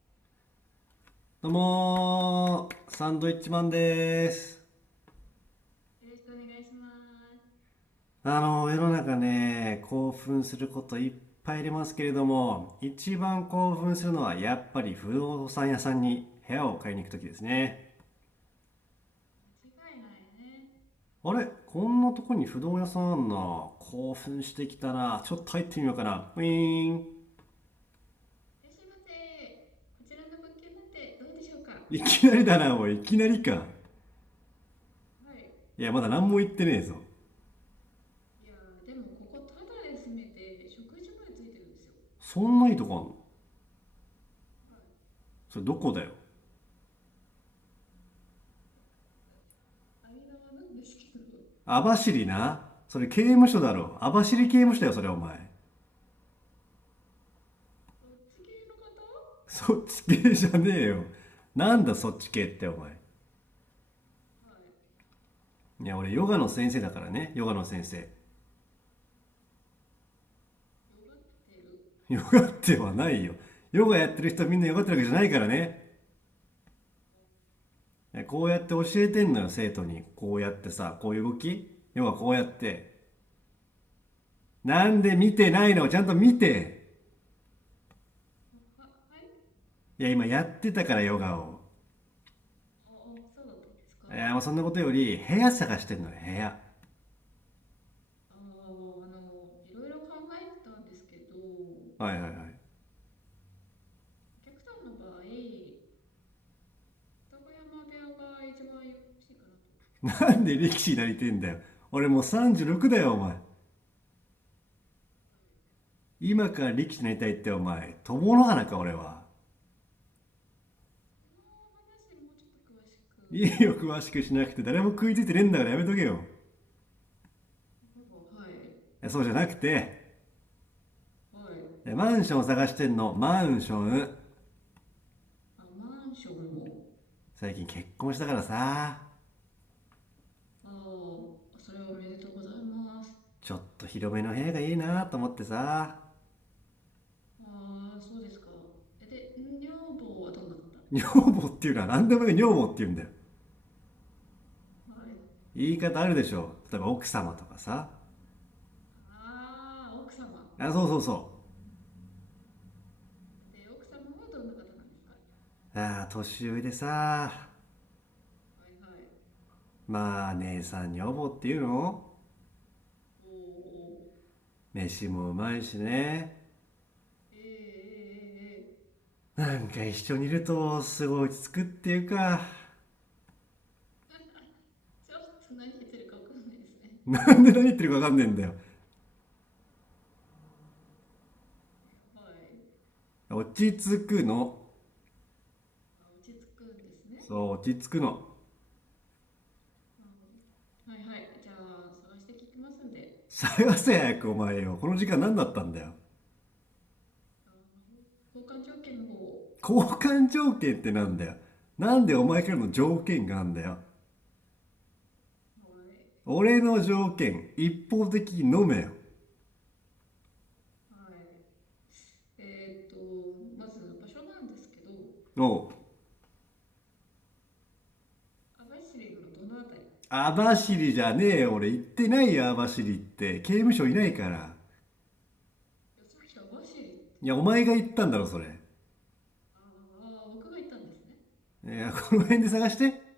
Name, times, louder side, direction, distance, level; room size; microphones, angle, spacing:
voice 1, 1.4-4.5 8.2-11.2 11.5-17.8 21.2-27.1 31.9-33.7 35.8-37.0 42.2-43.1 45.5-46.1 51.7-52.6 52.9-55.5 59.5-61.1 61.6-62.9 65.8-68.1 72.1-73.4 73.7-75.8 78.1-81.6 81.9-82.8 84.6-86.7 90.0-91.6 94.1-96.6 102.0-102.5 110.0-111.6 111.9-113.4 116.2-119.2 123.3-126.2 129.0-129.9 131.9-134.1 137.4-139.0 143.5-145.9 150.9-153.1 155.6-157.9 160.6-161.3 165.7-167.4 169.9-172.0 174.7-176.3 179.4-182.6 187.1-188.6 193.3-194.5 197.3-198.2 203.4-205.9 209.6-211.4 211.8-213.8 216.3-218.9 225.4-225.7 230.1-234.5 237.2-238.6 241.6-243.0, left 1 dB, 10° left, 1.1 m, -26 dB
voice 2, 6.0-7.4 19.6-20.7 28.6-29.5 30.0-31.8 35.2-35.5 38.4-41.9 44.6-44.9 49.3-49.4 50.0-51.4 58.0-59.2 64.4-64.7 70.9-71.2 71.5-71.8 77.1-77.2 88.5-89.3 92.8-94.3 98.3-101.9 104.4-105.7 107.3-109.1 109.4-109.8 115.3-115.5 121.2-122.4 122.7-123.5 127.8-128.7 131.3-131.7 135.6-136.7 140.6-141.3 141.5-143.1 147.4-148.7 149.0-150.8 154.7-155.2 158.9-160.5 163.4-165.2 168.6-169.1 173.2-174.0 177.3-178.6 184.1-184.5 185.1-187.0 191.8-192.6 195.9-197.3 200.0-200.4 200.9-203.1 207.5-208.1 208.3-209.4 215.6-216.0 220.9-221.4 221.9-225.1 228.6-229.8 236.0-236.9 237.2-237.3 239.5-241.2, left 1 dB, 65° left, 7.1 m, -46 dB
28.0 x 25.0 x 8.3 m
head